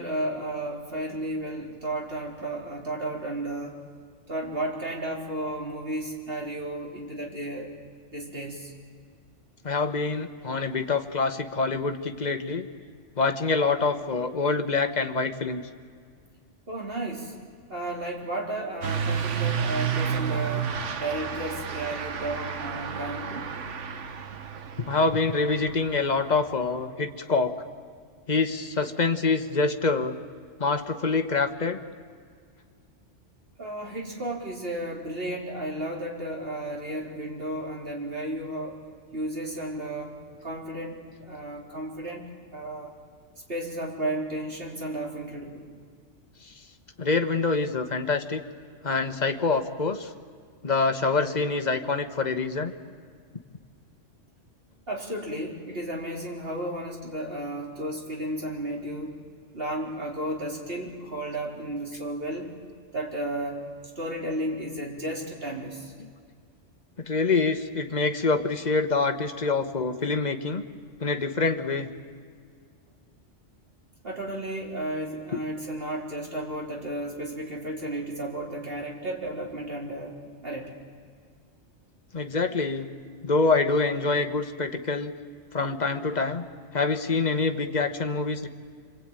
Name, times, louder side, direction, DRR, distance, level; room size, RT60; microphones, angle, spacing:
voice 1, 0.0-3.8 4.3-7.7 8.1-8.7 16.7-17.4 17.7-23.5 33.6-38.8 39.1-42.9 43.5-45.7 54.9-59.2 59.5-62.5 62.9-65.9 74.0-80.2 80.4-80.7, right 1 dB, 50° right, -1 dB, 4.1 m, -33 dB
voice 2, 9.6-12.7 13.2-15.6 24.8-27.5 28.3-30.1 30.6-31.8 47.0-48.4 48.8-50.1 50.6-52.7 67.1-70.6 71.0-71.9 82.1-82.9 83.2-85.1 85.5-86.5 86.7-88.5, left 4 dB, 35° left, 8 dB, 1.3 m, -26 dB
Truck / Accelerating revving vroom, 18.8-26.8, right 7 dB, 75° right, 1.4 m, -31 dB
26.5 x 24.0 x 9.0 m, 2.1 s
omnidirectional pair, 1.3 m